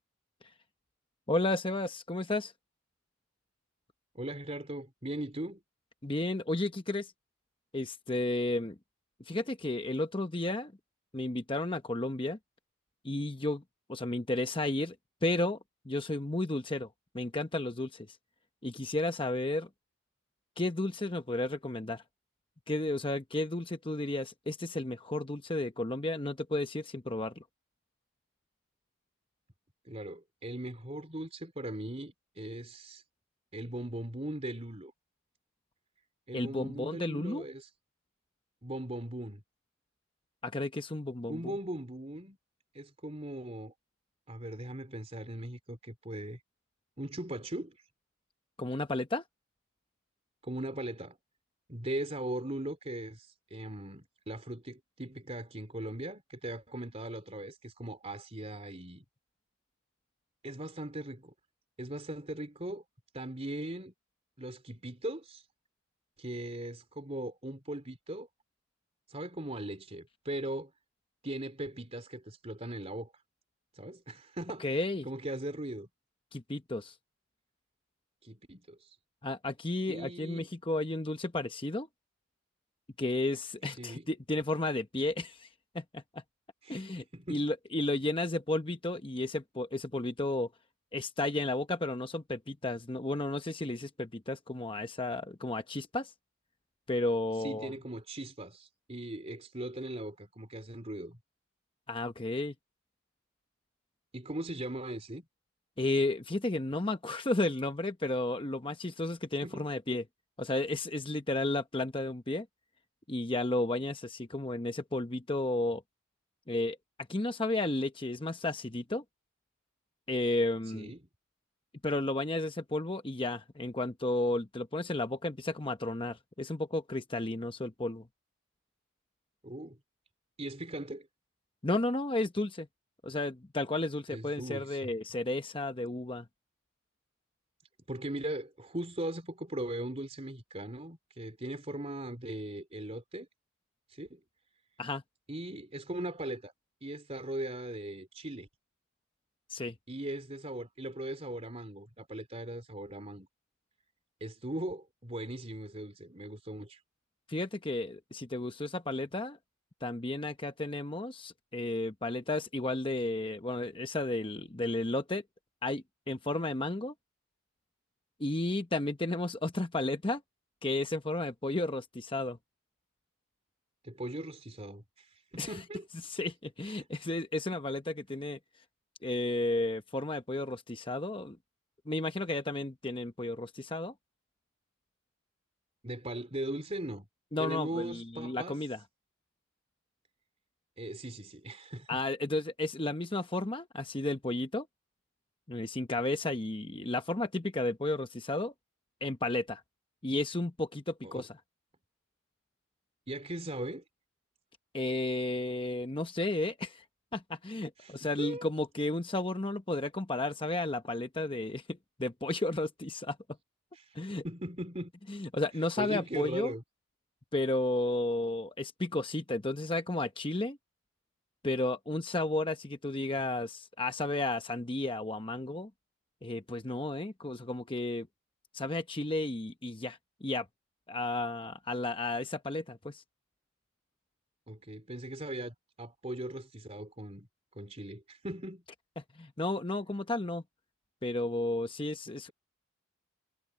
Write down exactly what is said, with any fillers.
Hola Sebas, ¿cómo estás? Hola Gerardo, bien, ¿y tú? Bien, oye, ¿qué crees? Este, fíjate que el otro día me invitaron a Colombia y yo, o sea, me interesa ir, pero yo soy muy dulcero, me encantan los dulces y quisiera saber qué dulces me podrías recomendar. ¿Qué, de- o sea, qué dulce tú dirías, este es el mejor dulce de Colombia? No te puedes ir sin probarlo. Claro, el mejor dulce para mí es el bombombón de lulo. El ¿El bombombón bombón de de lulo Lulo? es bombombón. Ah, caray, que es un Un bombombón. bombombón es como, a ver, déjame pensar en México que puede, un chupa chup, ¿Como una paleta? como una paleta de sabor lulo, que es em, la fruta típica aquí en Colombia, que te había comentado la otra vez, que es como ácida y es bastante rico. Es bastante rico. También los quipitos, que es como un polvito, sabe como a leche, pero tiene pepitas que te explotan en la boca, ¿sabes? Ok, Como que hace ruido. quipitos. Quipitos. A- Aquí, aquí en Y México hay un dulce parecido que es, ti- sí, ti- tiene forma de pie y lo, y lo llenas de polvito y ese, po- ese polvito estalla en la boca, pero no son pepitas. No, bueno, no sé si le dices pepitas como a esa, como a chispas, sí tiene pero, como chispas y explotan en la boca, como que hacen ruido. ah, ok. ¿Y cómo se llama ese? Eh, fíjate que no me acuerdo del nombre, pero lo más chistoso es que tiene forma de pie. O sea, es, es literal la planta de un pie y ya lo bañas así como en ese polvito. Eh, aquí no sabe a leche, es más acidito, em, Sí. pero lo bañas de ese polvo y ya, en cuanto te lo pones en la boca empieza como a tronar. Es un poco cristalinoso el polvo. Uh, ¿y es picante? No, no, no, es dulce. O sea, tal cual es dulce. Es Pueden ser dulce. de cereza, de uva. Porque mira, justo hace poco probé un dulce mexicano que tiene forma de elote, ¿sí? Ajá, Y es como una paleta y está rodeada de chile sí. y es de sabor, y lo probé de sabor a mango. La paleta era de sabor a mango. Estuvo buenísimo ese dulce, me gustó mucho. Fíjate que si te gustó esa paleta, también acá tenemos eh, paletas igual de, bueno, esa del, del elote, hay en forma de mango. Y también tenemos otra paleta que es en forma de pollo rostizado. De pollo rostizado. Sí, es, es una paleta que tiene eh, forma de pollo rostizado. Me imagino que allá también tienen pollo rostizado. De, pal- de dulce no. No, no, Tenemos el- la papas. comida. eh, sí, sí, sí. Ah, entonces es la misma forma, así del pollito, eh, sin cabeza y la forma típica del pollo rostizado en paleta. Y es un poquito Oh, picosa. ¿y a qué sabe? Eh, no sé, ¿eh? O sea, el- como que un sabor no lo podría comparar, sabe a la paleta de, de pollo rostizado. O sea, no sabe a Oye, qué pollo, raro. pero es picosita, entonces sabe como a chile, pero un sabor así que tú digas, ah, sabe a sandía o a mango, eh, pues no, ¿eh? Co- O sea, como que sabe a chile y, y ya, y a, a, a la, a esa paleta, pues. Ok, pensé que sabía a pollo rostizado con, con chile. No, no, como tal, no, pero sí es, es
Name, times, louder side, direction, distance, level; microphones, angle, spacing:
voice 1, 1.3-2.5 6.0-7.1 7.7-8.8 9.3-10.7 11.1-12.4 13.0-13.6 13.9-14.9 15.2-15.6 15.8-16.9 17.1-18.2 18.6-19.7 20.6-22.0 22.7-27.4 36.3-37.4 40.4-41.5 48.6-49.2 74.6-75.1 76.3-76.9 79.2-81.9 83.0-85.5 85.7-86.2 86.7-87.0 87.3-90.5 90.9-96.1 96.9-97.7 101.9-102.5 105.8-110.0 110.4-112.5 113.1-115.8 116.5-116.8 117.1-119.0 120.1-120.9 121.8-128.1 131.6-132.7 133.0-136.3 144.8-145.0 149.5-149.8 157.3-159.4 159.8-165.2 165.6-166.9 168.2-170.2 170.6-172.4 175.4-175.6 176.0-178.4 179.0-181.4 181.9-183.9 187.3-188.8 191.9-194.7 195.5-198.5 199.0-199.6 200.0-201.4 204.7-206.8 207.1-213.2 213.9-214.2 215.1-216.5 217.3-220.6 221.4-225.7 226.2-228.1 228.5-230.5 230.9-233.0 239.1-240.4 241.0-242.3, left 2 dB, 25° left, 0.9 m, -33 dB
voice 2, 4.1-5.6 29.8-33.0 33.5-34.9 36.3-37.7 38.6-39.4 41.3-42.4 42.7-43.7 44.3-46.4 47.0-47.8 50.4-51.2 51.7-59.0 60.4-61.3 61.8-62.8 63.1-63.9 64.4-65.5 66.2-68.3 69.1-70.7 71.2-73.1 73.7-75.9 78.2-79.0 79.9-80.5 83.6-84.1 86.6-87.4 97.4-101.2 104.1-105.3 109.4-109.7 120.7-121.0 129.4-129.8 130.4-131.1 134.1-134.9 137.9-143.3 143.9-144.2 145.3-146.5 146.8-148.5 149.9-153.3 154.2-156.8 173.8-175.9 176.6-176.8 185.8-187.1 187.4-188.6 190.8-192.0 201.0-201.3 203.1-203.8 207.8-208.5 213.7-214.0 214.2-214.9 215.8-216.6 234.5-237.3 237.5-238.6, right 1 dB, 30° right, 3.9 m, -39 dB
head